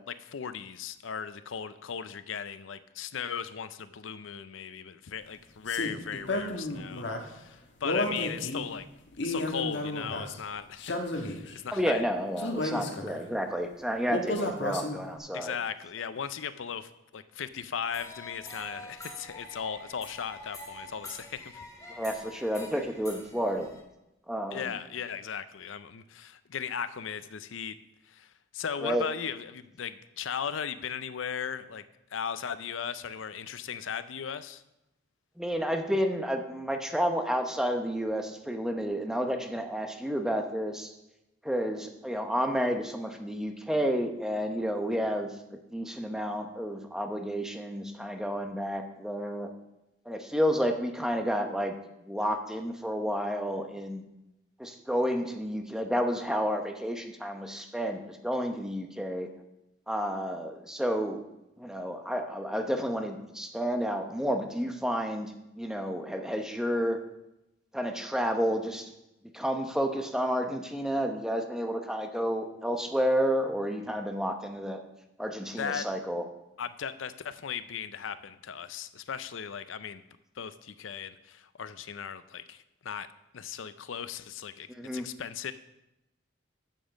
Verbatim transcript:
like forties are the cold coldest you're getting. Like snows once in a blue moon maybe, but very, like very sì, very rare snow. Right. But I mean, it's still like it's so cold, you know. It's not. It's not. Oh, yeah, no, yeah, it's not yeah, exactly. It's not. You're not taking it going outside. Exactly. Yeah. Once you get below like fifty-five, to me, it's kind of it's it's all it's all shot at that point. It's all the same. Yeah, for sure. I mean, especially if you live in Florida. Um, yeah. Yeah. Exactly. I'm, I'm getting acclimated to this heat. So, what right. about you? Have you? Like childhood, have you been anywhere like outside the U S or anywhere interesting inside the U S? I mean, I've been, I, my travel outside of the U S is pretty limited, and I was actually going to ask you about this because, you know, I'm married to someone from the U K, and, you know, we have a decent amount of obligations kind of going back there, and it feels like we kind of got, like, locked in for a while in just going to the U K. Like, that was how our vacation time was spent, just going to the U K. Uh, so... You know, I, I definitely want to expand out more, but do you find, you know, have, has your kind of travel just become focused on Argentina? Have you guys been able to kind of go elsewhere, or have you kind of been locked into the Argentina that, cycle? I've de- that's definitely beginning to happen to us, especially like, I mean, both U K and Argentina are like not necessarily close. It's like, mm-hmm. it's expensive.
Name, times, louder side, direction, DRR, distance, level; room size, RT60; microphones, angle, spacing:
voice 1, 0.2-8.9 9.2-12.0 15.3-21.6 24.5-27.8 28.1-31.8 32.1-34.6 75.6-75.9 76.6-80.0 80.4-83.1 83.3-85.5, left 7 dB, 85° left, 13 dB, 0.5 m, -37 dB
sound 1, 5.7-7.2 7.8-8.7 9.1-10.4 10.8-11.5 12.4-13.2 14.1-15.2, left 1 dB, 65° left, 1.3 m, -32 dB
voice 2, 11.7-15.5 21.9-23.7 24.3-24.8 28.8-29.1 35.4-40.9 41.4-49.5 50.1-51.8 52.0-54.0 54.6-59.3 59.9-61.2 61.6-67.0 67.7-68.9 69.3-74.8 75.2-76.2 84.7-85.1, equal, 5° right, 5 dB, 0.8 m, -30 dB
sound 2, 17.9-23.8, left 2 dB, 15° left, 1.8 m, -46 dB
9.0 x 7.0 x 6.4 m, 0.91 s
head